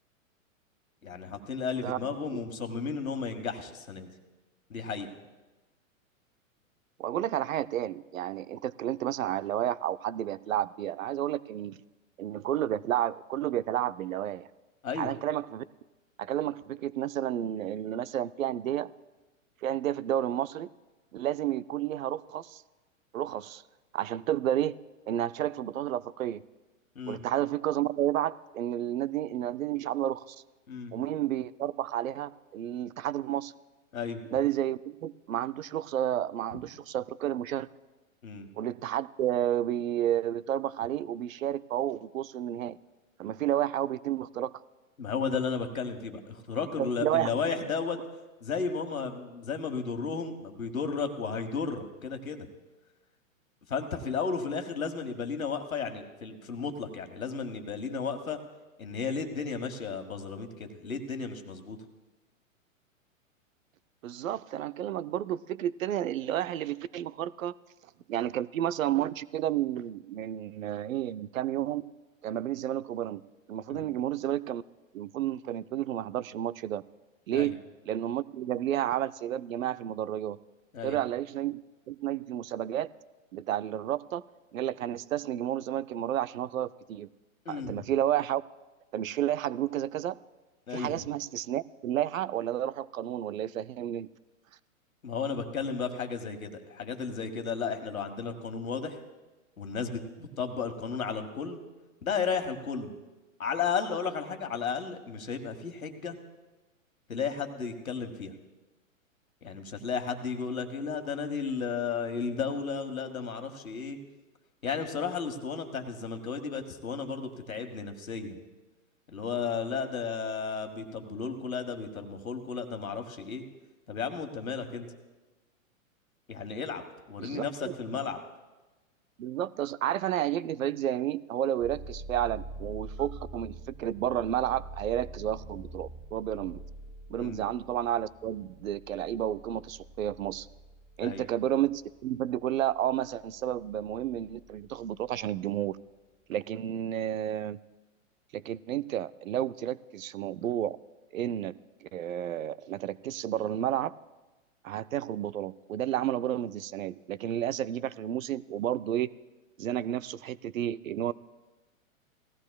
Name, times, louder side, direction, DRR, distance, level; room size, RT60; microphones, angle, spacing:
voice 1, 1.0-4.1 4.7-5.1 14.8-15.1 26.9-27.2 30.7-30.9 33.9-34.2 38.2-38.5 45.0-48.0 48.4-52.5 53.7-58.4 58.8-61.8 73.7-73.9 77.3-77.5 80.7-81.0 87.4-87.8 90.7-90.9 95.0-99.0 99.6-101.6 102.0-102.9 103.4-106.2 107.1-108.3 109.4-114.0 114.6-118.4 119.1-123.4 123.9-124.9 126.3-126.8 127.1-128.2 137.2-137.4 141.0-141.2, left 5 dB, 90° left, 6 dB, 1.5 m, -33 dB
voice 2, 7.0-11.8 12.2-14.5 15.0-15.6 16.2-18.9 19.6-20.7 21.1-22.6 23.1-23.6 23.9-24.8 25.1-26.4 27.1-30.4 30.9-33.5 34.3-37.7 38.6-42.8 43.2-44.6 46.8-47.4 64.0-67.5 68.1-71.8 72.2-73.2 73.5-74.6 74.9-76.8 77.3-77.5 77.9-80.4 80.8-81.6 81.9-82.9 83.3-84.2 84.5-87.1 87.5-88.4 88.9-90.2 90.7-94.1 127.2-127.7 129.2-136.6 137.1-140.5 141.0-145.8 146.3-147.6 148.3-150.8 151.1-151.5 151.8-153.9 154.6-159.1 159.6-161.1, right 12 dB, 75° right, 18 dB, 0.5 m, -31 dB
sound 1, 131.6-145.4, right 1 dB, 30° right, 1.1 m, -46 dB
18.0 x 14.5 x 2.3 m, 1.2 s
hypercardioid pair, 125°, 41 cm